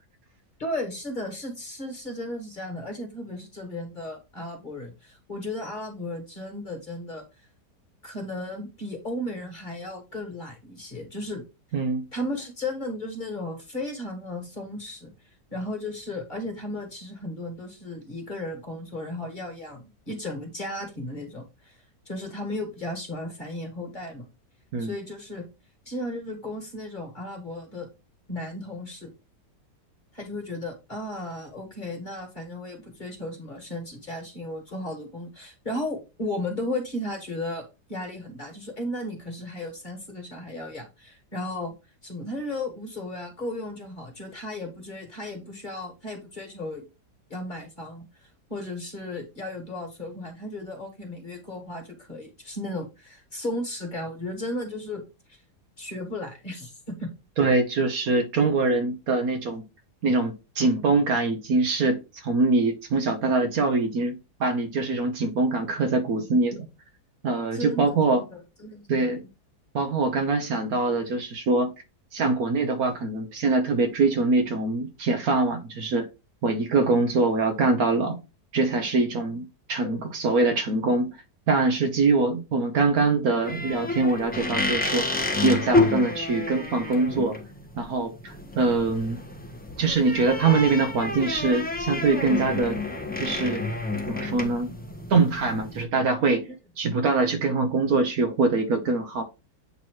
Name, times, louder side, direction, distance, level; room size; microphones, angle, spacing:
voice 1, 0.6-7.2 8.0-11.4 12.1-15.1 15.5-24.2 24.8-25.4 25.8-27.9 28.3-29.1 30.1-41.7 42.0-46.9 47.3-48.1 48.5-55.4 55.8-57.1 67.5-69.3 79.8-80.0, left 1 dB, 30° left, 1.8 m, -35 dB
voice 2, 11.7-12.0 24.7-24.9 57.4-59.6 60.0-66.7 67.2-68.2 68.9-69.2 69.7-71.7 72.1-76.1 76.4-78.2 78.5-81.2 81.5-85.1 85.4-87.4 87.8-89.2 89.8-92.8 93.2-93.6 94.1-94.7 95.1-96.5 96.8-99.2, right 3 dB, 65° right, 1.3 m, -23 dB
sound 1, 83.4-95.8, left 2 dB, 10° left, 0.7 m, -29 dB
8.3 x 3.0 x 4.5 m
omnidirectional pair, 1.8 m